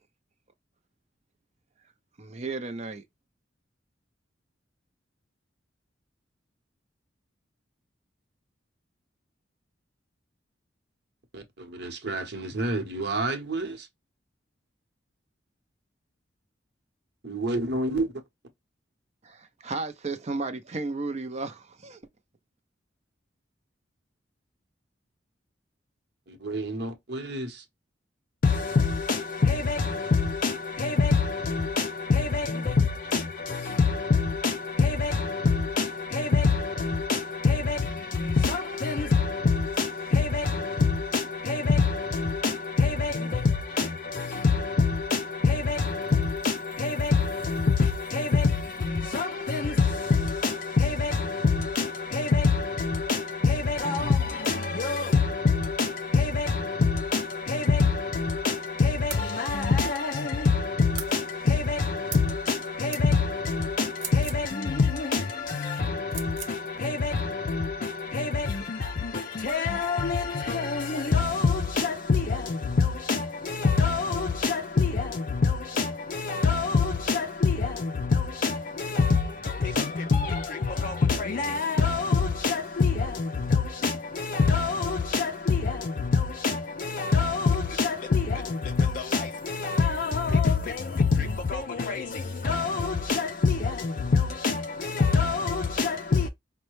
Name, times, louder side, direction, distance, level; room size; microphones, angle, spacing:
voice 1, 2.2-3.0 19.2-22.0, right 3 dB, 35° right, 0.6 m, -34 dB
voice 2, 11.3-13.9 17.2-18.1 26.3-27.6, right 2 dB, 60° right, 1.1 m, -30 dB
voice 3, 28.4-96.3, left 4 dB, 45° left, 0.4 m, -26 dB
sound 1, 59.1-59.3 61.0-61.1 62.1-62.3 62.9-63.1 63.9-64.4 66.1-66.6, right 9 dB, 85° right, 0.8 m, -37 dB
5.2 x 2.2 x 3.1 m
head